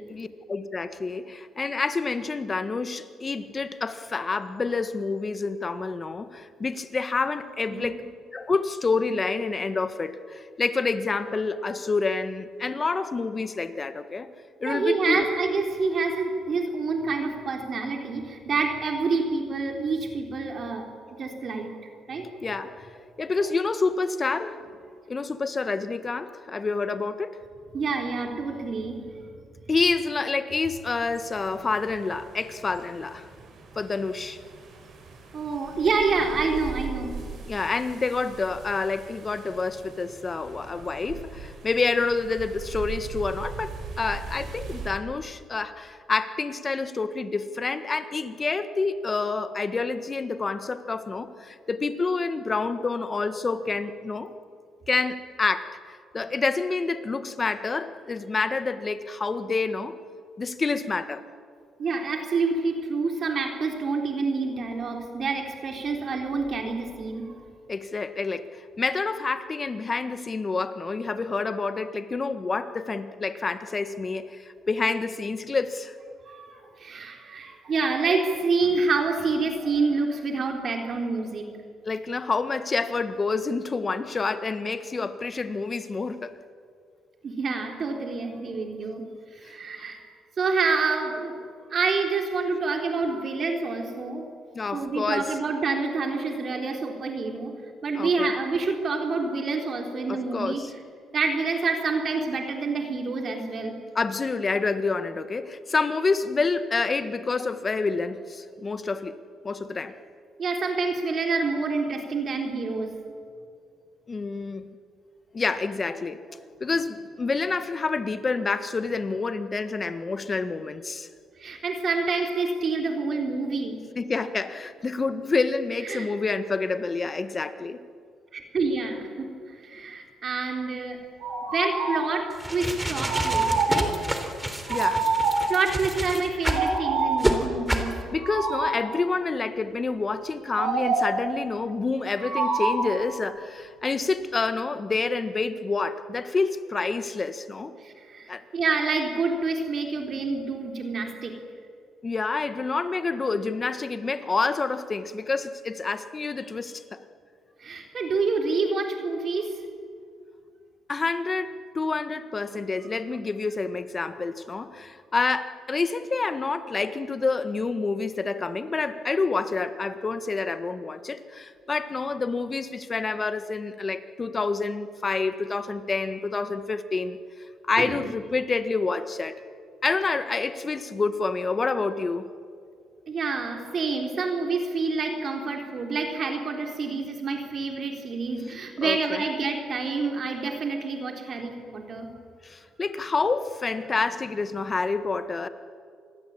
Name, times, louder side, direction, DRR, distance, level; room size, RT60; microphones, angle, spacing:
voice 1, 0.1-8.1 8.3-14.3 14.6-15.2 22.4-22.9 23.2-24.7 25.1-27.4 29.7-33.3 33.7-34.4 37.4-54.3 54.9-60.0 60.4-61.2 67.7-76.0 81.8-86.3 89.4-89.6 94.5-95.3 97.9-98.3 100.1-100.7 103.9-109.2 109.4-109.9 114.1-114.7 115.3-116.2 116.6-121.1 123.9-127.8 134.7-135.1 135.3-135.5 138.1-147.7 148.3-148.4 152.0-157.0 160.9-177.2 177.6-179.4 179.8-182.3 188.8-189.2 192.4-195.5, left 4 dB, 30° left, 11 dB, 1.6 m, -28 dB
voice 2, 14.7-20.9 21.2-21.7 22.1-22.6 23.4-23.5 27.7-29.3 35.3-37.2 61.8-67.3 76.3-81.5 87.2-89.0 89.4-90.0 90.4-94.3 94.7-97.5 97.8-100.6 101.1-103.8 110.4-112.9 121.4-123.8 125.8-126.1 128.3-131.0 131.3-133.9 135.5-138.0 147.8-151.4 157.6-159.5 178.0-178.1 183.1-192.1, right 4 dB, 50° right, 3 dB, 3.6 m, -27 dB
Wind-Gusts-late-autumn, 31.0-44.9, right 5 dB, 65° right, 6.7 m, -41 dB
sound 1, 131.2-132.0 133.0-133.9 134.7-135.6 136.4-137.3 138.2-138.9 140.5-141.2 142.2-143.0, right 3 dB, 90° right, 7.5 m, -26 dB
sound 2, 132.3-136.7 137.2-137.3 137.7-137.9, right 1 dB, 10° right, 3.6 m, -28 dB
26.5 x 21.0 x 8.8 m, 2.3 s
cardioid pair, 90°, 0 cm